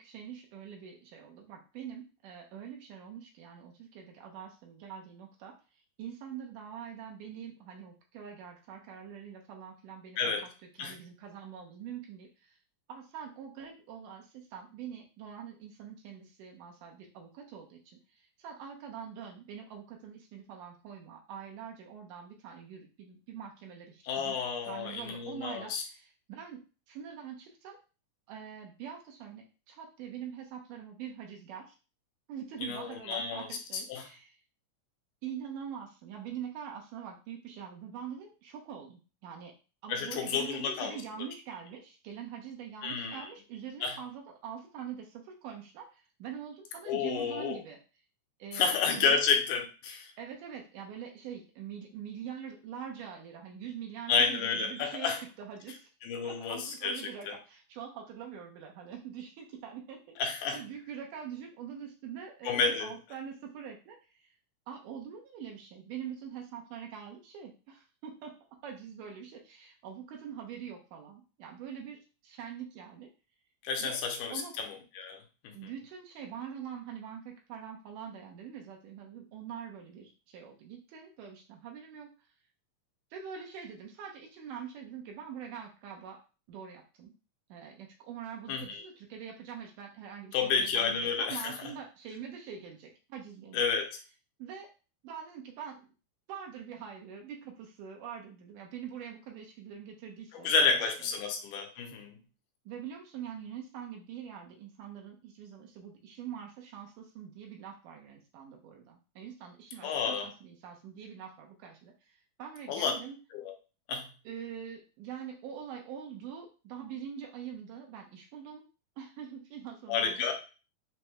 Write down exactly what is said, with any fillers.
Şeyin ş öyle bir şey oldu. Bak benim, eee, öyle bir şeyler olmuş ki yani o Türkiye'deki adalet sisteminin geldiği nokta, insanları dava eden benim, hani, hukuki olarak yargıtay kararlarıyla falan filan benim Evet. avukat dökümanla bizim kazanmamız mümkün değil. Ama sen o garip olan sistem beni dolandıran insanın kendisi mesela bir avukat olduğu için sen arkadan dön, benim avukatın ismini falan koyma, aylarca oradan bir tane yürüt, bir bir mahkemelere hiç gidip A! randevu almadan onayla. İnanılmaz. Ben sınırdan çıktım. Eee, bir hafta sonra mı ne, çat diye benim hesaplarıma bir haciz gel. Bütün var olan her İnanılmaz. şey. İnanamazsın. Ya, beni ne kadar aslında bak büyük bir şey yaptı. Ben dedim şok oldum. Yani ama Gerçekten çok böyle zor gelen durumda haciz de yanlış kalmışsındır. gelmiş. Gelen haciz de yanlış Hımm. gelmiş. Üzerine Eh. fazladan altı tane de sıfır koymuşlar. Ben oldum sana Cem Uzan O! gibi. Eee, böyle Gerçekten. Evet, evet. Ya, böyle şey mil milyarlarca lira, hani, yüz milyar Aynen lira öyle. gibi bir şeye çıktı haciz. İnanılmaz Artık öyle bir rakam. gerçekten. Şu an hatırlamıyorum bile. Hani, düşün ki yani. Çok büyük bir rakam düşün. Onun üstüne, eee, bir Komedi. altı tane sıfır ekle. A, oldu mu böyle bir şey? Benim bütün hesaplara geldi şey, haciz böyle bir şey. Avukatın haberi yok falan. Ya, böyle bir şenlik yani Gerçekten ve saçma bir o nok sistem oldu ya. Hı hı. bütün şey var olan, hani, bankadaki param falan da yani dedim ya zaten onlar böyle bir şey oldu gitti. Böyle bir şeyden haberim yok ve böyle şey dedim, sadece içimden bir şey dedim ki ben buraya gal galiba doğru yaptım. Eee, ya, çünkü o moral Hı hı. bozukluğu Türkiye'de yapacağım iş ben herhangi bir Tabii şirkete ki, falan aynen öyle. girsem maaşımda şeyime de şey gelecek, haciz gelecek Evet. ve ben dedim ki ben vardır bir hayrı, bir kapısı vardır dedim. Ya, beni buraya bu kadar içgüdülerim Çok getirdiyse güzel böyle bir yaklaşmışsın şeye aslında. Hı hı. ve biliyor musun yani Yunanistan gibi bir yerde insanların hiçbir zaman işte burada işin varsa şanslısın diye bir laf var Yunanistan'da bu arada. Ya, Yunanistan'da işin varsa sen A! şanslı bir insansın diye bir laf var bu kadar şeyde. Ben buraya Valla geldim. Eee, yani o olay oldu. Daha birinci ayımdı. Ben iş buldum. Finansman Harika. olunca.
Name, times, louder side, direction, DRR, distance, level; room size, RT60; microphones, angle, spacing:
voice 1, 0.0-5.5 6.0-10.3 10.8-12.5 12.9-24.4 24.7-27.8 28.3-31.8 32.3-34.4 35.2-39.5 39.8-47.8 48.4-49.2 50.2-55.9 56.2-60.2 60.5-64.0 64.7-68.3 68.6-72.0 72.2-73.1 73.8-74.0 74.3-74.5 75.5-82.1 83.1-86.2 86.5-87.1 87.5-93.7 94.4-94.7 95.0-95.9 96.3-101.1 102.7-113.2 114.3-118.6 119.0-120.3, right 8 dB, 85° right, 1 dB, 2.4 m, -44 dB
voice 2, 24.1-25.8 32.6-34.1 39.9-41.0 42.8-43.3 43.8-44.0 46.9-47.6 48.5-50.1 54.1-55.2 56.0-57.3 60.2-60.6 62.4-62.9 73.6-75.2 75.4-75.5 88.5-88.8 90.3-91.6 93.5-94.0 100.3-102.1 109.8-110.3 112.7-112.9 113.3-113.5 113.9-114.1 119.9-120.3, left 5 dB, 85° left, 4 dB, 2.2 m, -30 dB
5.8 x 2.2 x 3.0 m, 0.33 s
omnidirectional pair, 3.6 m